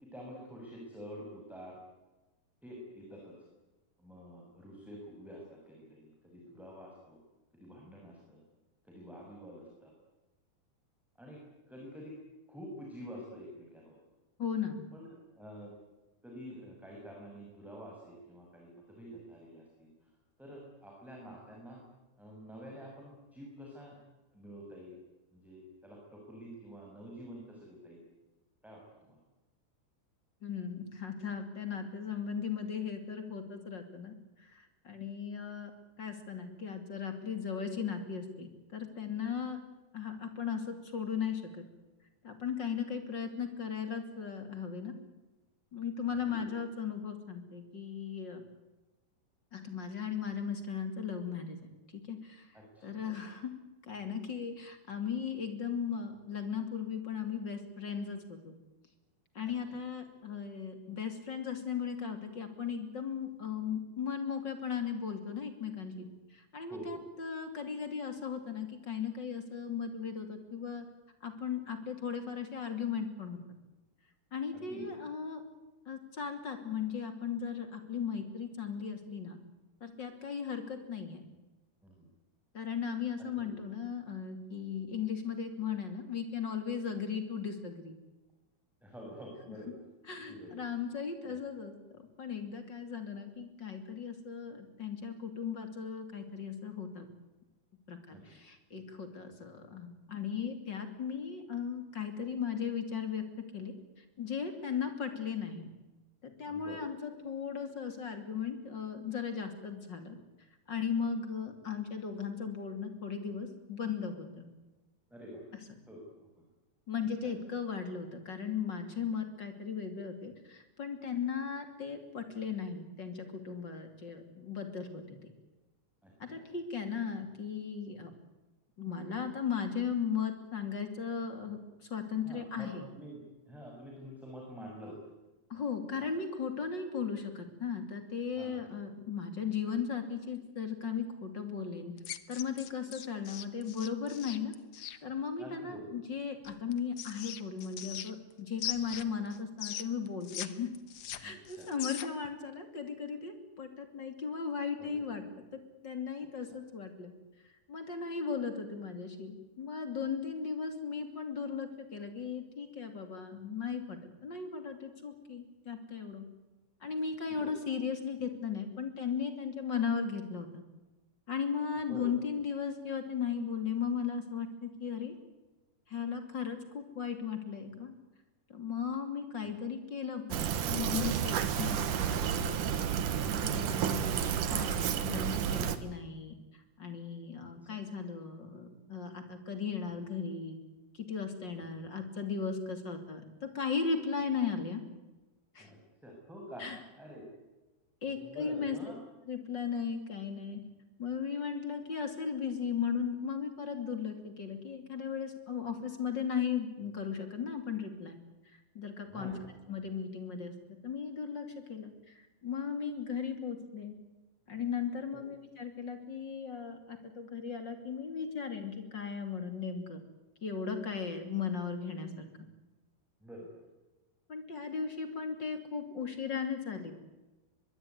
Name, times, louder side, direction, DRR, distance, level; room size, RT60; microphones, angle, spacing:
voice 1, 0.0-1.8 2.6-3.3 4.0-7.2 7.5-8.4 8.9-9.9 11.2-11.4 11.7-12.1 12.5-14.0 14.9-15.1 15.4-15.7 16.2-19.9 20.4-21.8 22.2-23.9 24.3-25.0 25.3-28.0 28.6-29.2 46.1-46.5 52.5-53.2 59.4-59.5 66.6-67.0 74.5-75.1 81.8-82.1 83.2-83.6 88.8-89.8 90.3-90.6 91.2-91.4 98.1-98.4 106.5-106.8 115.1-115.4 115.9-116.3 117.2-117.3 126.0-126.4 132.2-135.0 136.0-136.1 138.4-138.7 145.4-145.9 151.2-151.7 154.8-154.9 156.5-156.6 167.3-167.5 171.9-172.1 179.4-179.5 187.4-187.8 195.6-195.8 196.0-196.6 197.0-197.2 198.2-199.0 209.1-209.5 215.1-215.2 223.2-223.6, equal, ahead, -2 dB, 6.4 m, -48 dB
voice 2, 14.4-14.8 30.4-35.7 36.0-39.6 39.9-41.6 42.2-44.9 45.7-48.4 49.5-51.6 51.9-52.5 52.8-53.5 53.9-58.5 59.3-66.1 66.3-70.8 71.2-73.4 74.3-75.4 75.9-79.4 79.8-81.3 82.5-88.0 89.5-89.6 90.0-91.7 92.2-97.1 97.9-103.2 103.5-103.7 104.2-105.7 106.2-110.2 110.7-114.5 116.9-125.3 126.2-128.1 128.8-132.9 135.5-141.9 142.3-144.5 145.0-150.7 151.1-155.2 155.5-157.1 157.7-166.2 166.8-170.6 171.3-175.1 175.9-177.9 178.5-182.8 183.4-190.6 190.9-194.8 195.5-195.7 196.6-196.8 198.0-198.8 199.3-200.6 201.0-208.2 208.5-209.4 209.7-210.5 210.8-213.9 214.5-220.0 220.4-222.5 224.3-226.9, left 6 dB, 30° left, 7 dB, 2.8 m, -37 dB
sound 1, 142.0-145.0 146.4-148.3 148.6-150.5 150.7-152.3, left 11 dB, 75° left, 1.5 m, -40 dB
Fill (with liquid), 180.3-185.8, right 8 dB, 60° right, 2.6 m, -31 dB
23.5 x 22.0 x 9.6 m, 1.1 s
omnidirectional pair, 4.6 m